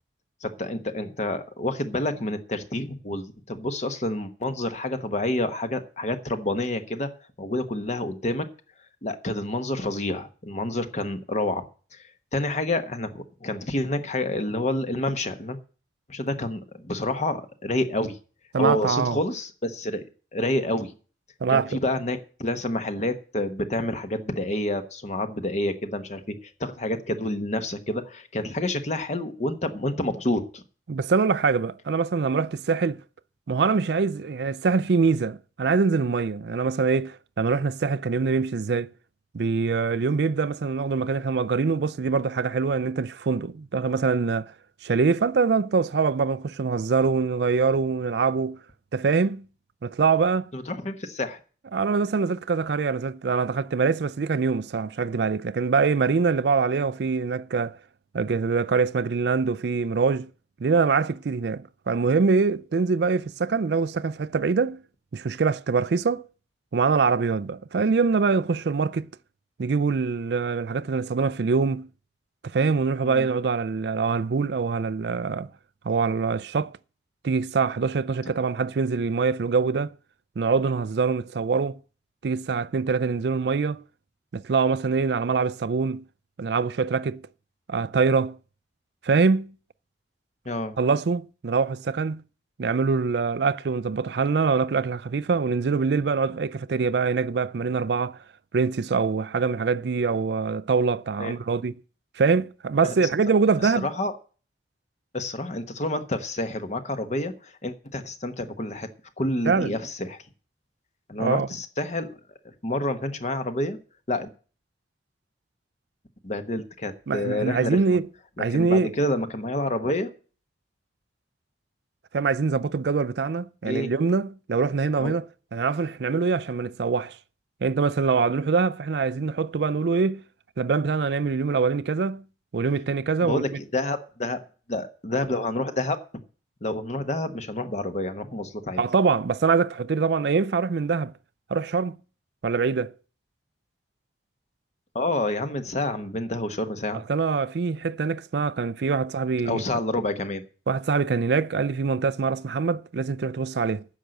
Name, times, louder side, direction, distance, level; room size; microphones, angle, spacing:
voice 1, 0.4-7.1 7.4-8.5 9.0-11.6 11.9-12.0 12.3-15.6 16.1-18.2 18.6-20.0 20.3-20.9 21.5-26.2 26.6-30.6 50.5-51.4 73.0-73.3 90.4-90.7 101.2-101.3 102.8-102.9 103.6-104.1 105.1-108.9 109.2-110.2 111.1-112.1 112.6-113.8 114.1-114.3 116.2-117.8 118.4-120.1 123.6-123.9 125.0-125.1 133.2-134.4 134.7-136.0 136.6-138.8 144.9-147.0 149.4-150.4, left 1 dB, 40° left, 1.2 m, -28 dB
voice 2, 18.5-19.2 21.4-21.8 30.9-33.0 33.5-38.9 39.3-44.5 44.8-48.6 48.9-49.4 49.8-50.5 51.7-57.8 58.1-60.3 60.6-64.8 65.1-66.2 66.7-69.1 69.6-71.9 72.4-75.5 75.8-76.8 77.2-79.9 80.4-81.8 82.2-83.8 84.3-86.0 86.4-87.2 87.7-88.4 89.0-89.5 90.8-92.2 92.6-98.2 98.5-101.7 102.2-103.9 109.5-109.7 111.2-111.5 117.1-118.1 118.4-118.9 122.1-125.3 125.5-127.2 127.6-130.2 130.6-132.2 132.5-133.4 138.8-141.1 141.5-142.0 142.4-142.9 147.1-149.6 150.7-153.8, right 5 dB, 65° right, 0.4 m, -24 dB
10.0 x 6.5 x 7.9 m
head